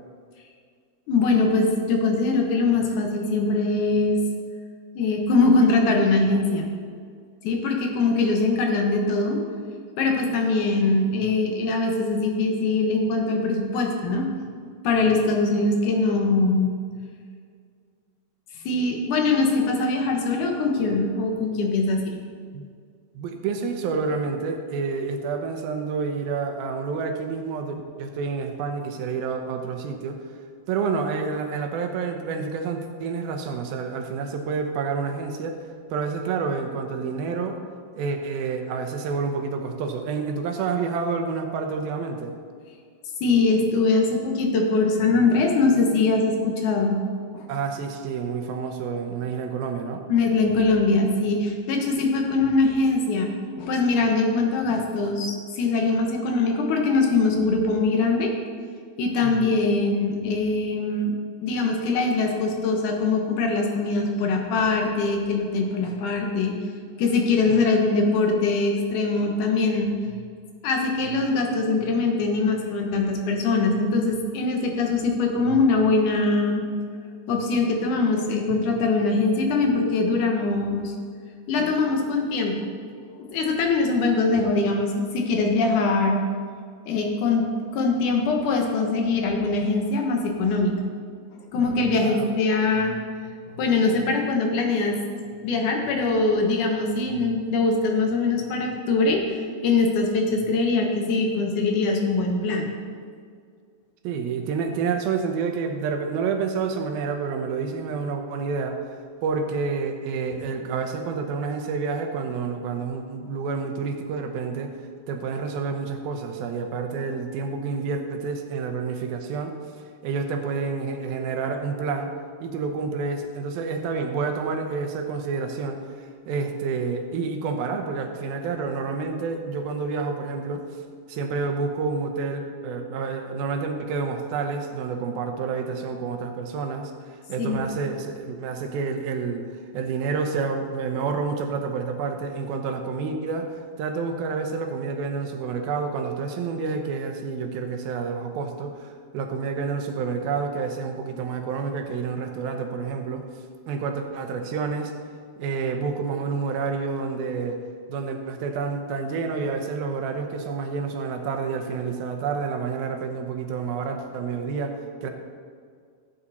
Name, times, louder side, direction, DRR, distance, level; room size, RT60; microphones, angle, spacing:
voice 1, 1.1-4.2 5.0-6.7 7.4-9.4 10.0-14.3 14.8-16.7 18.6-22.2 43.2-47.0 47.3-47.5 50.1-53.3 53.6-58.3 59.0-61.1 61.4-66.6 67.0-70.2 70.6-76.6 77.3-80.9 81.5-82.7 83.1-86.2 86.9-87.4 87.7-90.8 91.5-93.0 93.5-95.0 95.4-102.7 137.4-137.6, left 3 dB, 65° left, 2 dB, 2.6 m, -22 dB
voice 2, 23.1-30.2 30.7-35.6 35.9-37.6 37.9-42.4 47.5-50.0 59.2-59.6 92.0-92.4 104.0-108.8 109.2-114.7 115.1-119.5 120.0-122.1 122.4-130.7 131.1-136.9 137.3-139.5 139.7-153.3 153.7-154.9 155.4-157.6 157.9-165.1, right 5 dB, 90° right, 5 dB, 2.8 m, -29 dB
15.5 x 8.5 x 4.2 m, 2.1 s
omnidirectional pair, 4.2 m